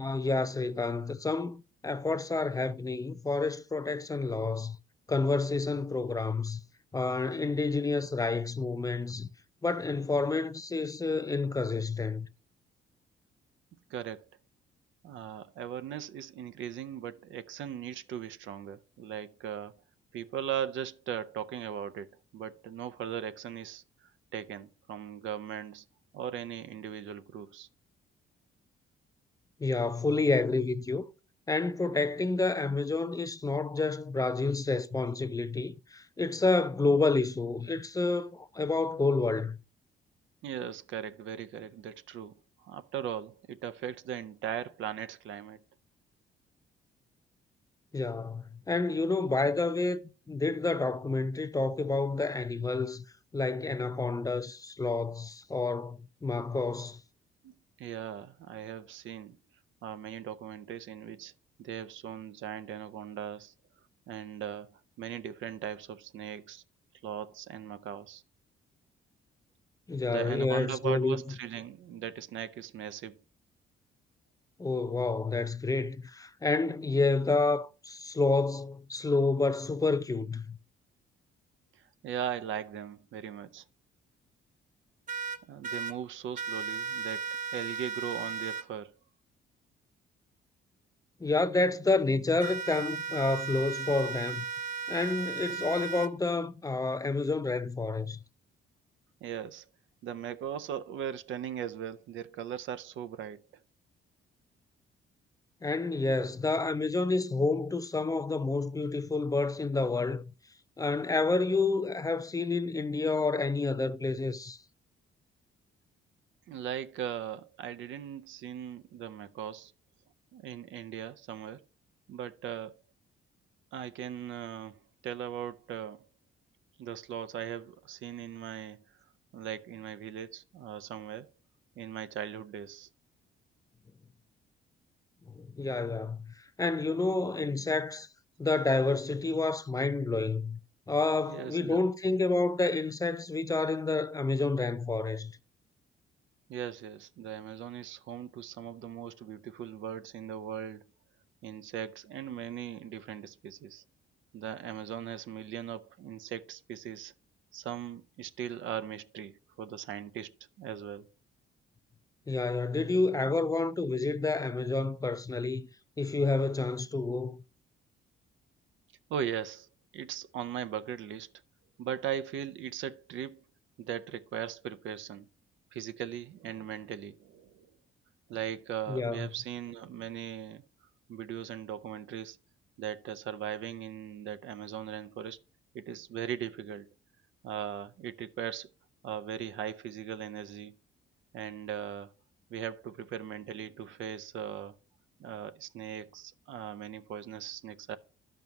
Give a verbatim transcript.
Uh, yeah, Srikant. Some efforts are happening. Forest protection laws, conversation programs, uh, indigenous rights movements, but enforcement is uh, inconsistent. Correct. Uh, awareness is increasing, but action needs to be stronger. Like uh, people are just uh, talking about it, but no further action is taken from governments or any individual groups. Yeah, fully agree with you. And protecting the Amazon is not just Brazil's responsibility. It's a global issue. It's uh, about whole world. Yes, correct, very correct. That's true. After all, it affects the entire planet's climate. Yeah. And you know, by the way, did the documentary talk about the animals like anacondas, sloths, or macos? Yeah, I have seen uh, many documentaries in which they have shown giant anacondas and uh, many different types of snakes, sloths, and macaws. The Yeah, yeah, anaconda it's part really. was thrilling. That snake is massive. Oh, wow, that's great. And yeah, the sloths, slow but super cute. Yeah, I like them very much. Uh, they move so slowly that algae grow on their fur. Yeah, that's the nature can uh, flows for them, and it's all about the uh, Amazon rainforest. Yes, the macaws are- were stunning as well. Their colors are so bright. And yes, the Amazon is home to some of the most beautiful birds in the world, and ever you have seen in India or any other places. Like uh, I didn't seen the macaws in India somewhere, but uh, I can uh, tell about uh, the sloths I have seen in my like in my village uh, somewhere in my childhood days. Yeah, yeah. And you know, insects, the diversity was mind-blowing. Uh, Yes, we yes, don't think about the insects which are in the Amazon rainforest. yes, yes. The Amazon is home to some of the most beautiful birds in the world, insects, and many different species. The Amazon has millions of insect species. Some still are mystery for the scientists as well. Yeah, yeah. Did you ever want to visit the Amazon personally if you have a chance to go? Oh, yes, it's on my bucket list, but I feel it's a trip that requires preparation physically and mentally. Like uh, we Yeah, have seen many videos and documentaries that uh, surviving in that Amazon rainforest, it is very difficult. Uh, it requires a very high physical energy, and uh, we have to prepare mentally to face uh, uh, snakes. Uh, many poisonous snakes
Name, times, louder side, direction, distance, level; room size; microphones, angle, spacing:
voice 1, 0.0-4.8 5.1-6.6 6.9-9.3 9.6-12.3 29.6-31.0 31.5-39.6 47.9-50.0 50.3-53.0 53.3-57.0 69.9-71.2 74.6-80.6 91.2-94.5 94.9-98.2 105.6-110.2 110.8-114.6 135.3-138.1 138.4-140.6 140.9-145.3 162.3-165.7 166.0-167.4 178.9-179.3, left 3 dB, 15° left, 0.5 m, -29 dB
voice 2, 13.9-14.3 15.0-19.8 20.1-23.8 24.3-25.8 26.1-27.7 40.4-45.6 57.4-57.5 57.8-59.4 59.8-61.3 61.6-63.5 64.1-66.6 67.0-68.2 70.1-73.2 81.7-83.6 85.4-89.0 99.2-99.7 100.0-103.4 116.5-119.7 120.3-121.6 122.1-122.8 123.7-126.1 126.8-128.8 129.3-131.3 131.8-132.9 141.3-141.8 146.5-150.8 151.4-153.8 154.3-157.1 157.5-161.1 169.1-169.7 169.9-171.3 171.8-173.4 173.8-175.3 175.7-177.7 178.3-180.6 181.1-182.4 182.8-185.4 185.7-186.9 187.4-188.7 189.0-190.8 191.3-192.1 192.5-194.8 195.2-198.0, right 9 dB, 75° right, 0.6 m, -39 dB
sound 1, 85.1-85.9 86.4-88.6 92.4-96.1, right 6 dB, 40° right, 0.8 m, -36 dB
12.0 x 5.4 x 2.9 m
cardioid pair, 90°, 20 cm